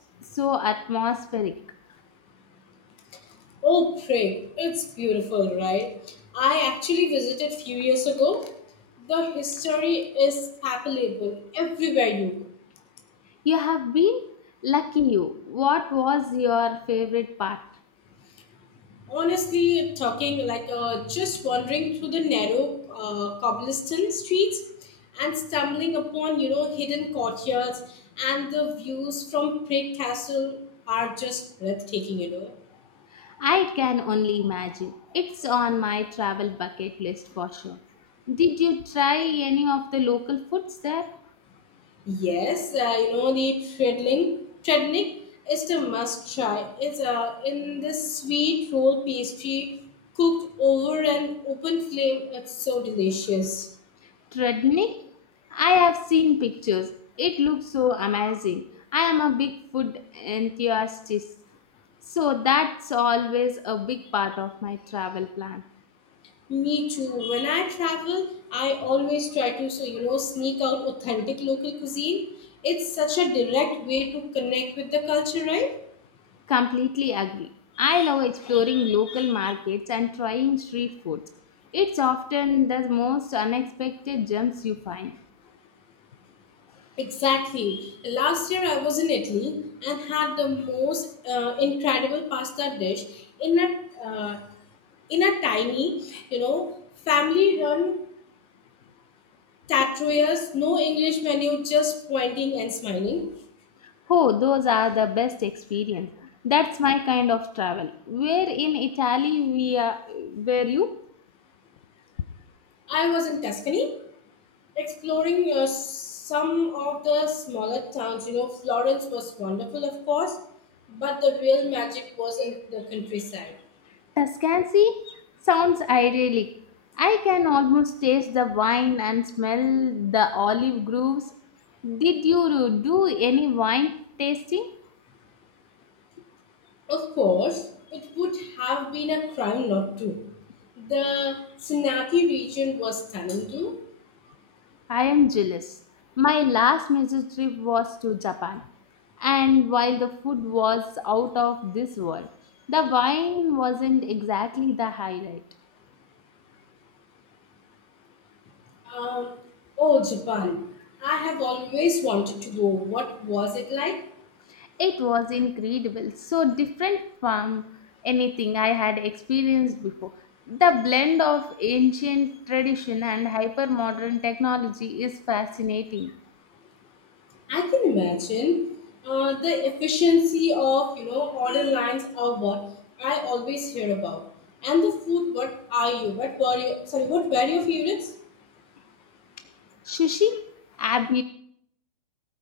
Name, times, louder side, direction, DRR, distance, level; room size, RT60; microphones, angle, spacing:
voice 1, 0.3-1.5 13.5-14.3 14.6-17.6 33.1-37.8 38.3-41.1 54.3-55.0 55.5-56.9 57.2-61.3 62.1-65.6 73.6-73.7 76.5-77.5 77.8-81.2 81.7-85.1 104.1-111.0 124.2-125.0 125.4-126.5 127.0-131.3 131.8-133.9 134.2-134.7 144.9-145.7 146.2-148.6 149.2-152.3 152.7-155.4 164.5-167.6 168.0-170.1 170.5-176.1 189.8-190.4 190.8-191.2, left 8 dB, 60° left, 13 dB, 0.7 m, -24 dB
voice 2, 3.6-5.9 6.3-8.4 9.1-12.3 19.1-24.6 25.2-27.8 28.2-30.6 30.9-32.5 42.1-44.3 44.6-45.1 45.5-49.7 50.2-53.7 66.5-72.2 72.6-75.7 77.9-78.1 78.5-79.5 87.0-89.6 89.8-93.0 93.4-94.4 95.1-96.7 97.1-98.0 99.7-103.2 112.9-113.9 114.8-120.3 120.9-123.5 136.9-137.6 137.9-140.2 140.8-141.4 141.7-143.7 158.9-159.3 159.8-160.6 161.0-164.0 177.5-178.6 179.0-182.6 183.0-184.2 184.6-188.1, left 5 dB, 25° left, 7 dB, 1.9 m, -25 dB
17.5 x 8.3 x 4.5 m, 0.65 s
figure-of-eight pair, 110°, 21 cm